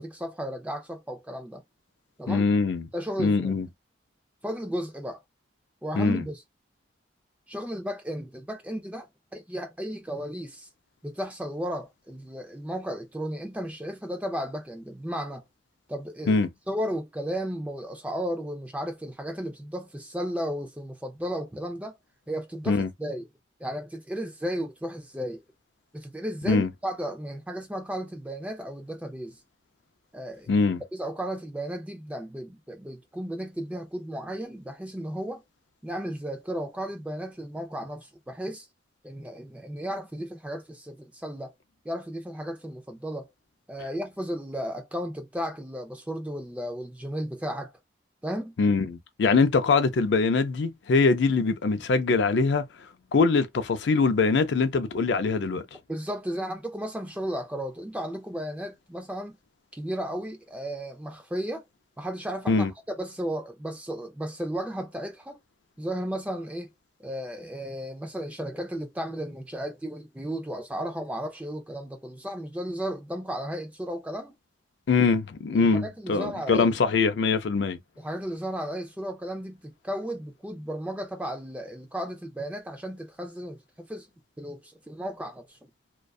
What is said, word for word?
يديك صفحة يرجعك صفحة والكلام ده، تمام؟ امم ده شغل الفرونت. امم فاضل جزء بقى واهم امم جزء، شغل الباك اند. الباك اند ده اي اي كواليس بتحصل ورا ال- الموقع الالكتروني انت مش شايفها، ده تبع الباك اند. بمعنى طب امم الصور والكلام والاسعار ومش عارف الحاجات اللي بتضاف في السله وفي المفضله والكلام ده، هي بتضاف امم ازاي؟ يعني بتتقري ازاي وبتروح ازاي؟ بتتقري ازاي من امم قاعده، من حاجه اسمها قاعده البيانات او الداتابيز. آه، امم الداتابيز او قاعده البيانات دي بن- ب- ب- بتكون بنكتب بيها كود معين بحيث ان هو نعمل ذاكره وقاعده بيانات للموقع نفسه، بحيث ان ان ان يعرف يضيف الحاجات في الس- في السله، يعرف يضيف الحاجات في المفضله، آه، يحفظ الاكونت بتاعك الباسورد وال- والجيميل بتاعك، فاهم؟ امم يعني انت قاعدة البيانات دي هي دي اللي بيبقى متسجل عليها كل التفاصيل والبيانات اللي انت بتقولي عليها دلوقتي. بالظبط زي عندكم مثلا في شغل العقارات، انتوا عندكم بيانات مثلا كبيره قوي، آه، مخفيه، محدش يعرف عنها امم حاجه، بس بس بس الواجهه بتاعتها ظاهر مثلا ايه، آه، آه، مثلا الشركات اللي بتعمل المنشآت دي والبيوت واسعارها وما اعرفش ايه والكلام ده كله، صح؟ مش ده اللي ظاهر قدامكم على هيئه صوره وكلام؟ امم امم الحاجات اللي ظاهره على كلام هيئه صحيح مية في المية. الحاجات اللي ظاهره على هيئه صوره وكلام دي بتتكود بكود برمجه تبع ال- قاعده البيانات عشان تتخزن وتتحفظ في الويب- في الموقع نفسه.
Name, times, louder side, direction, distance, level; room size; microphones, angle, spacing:
voice 1, 0.0-1.6 2.2-2.4 2.9-3.6 4.4-5.2 5.8-6.4 7.5-10.7 11.0-15.4 15.9-16.4 16.7-22.0 22.3-23.3 23.6-25.4 25.9-29.4 30.1-30.6 30.9-35.4 35.8-38.7 39.0-41.5 41.8-43.3 43.7-47.7 48.2-48.6 55.9-59.4 59.7-61.6 62.0-65.4 65.8-66.7 67.0-74.3 75.5-76.7 78.0-84.1 84.4-85.6, equal, 5° right, 0.4 m, -34 dB
voice 2, 2.3-2.9 3.2-3.7 5.9-6.2 16.3-16.5 22.7-22.9 26.5-26.7 30.5-30.8 48.6-52.6 53.1-55.6 62.5-62.7 74.9-77.8, left 4 dB, 70° left, 0.4 m, -23 dB
2.5 x 2.2 x 2.3 m
head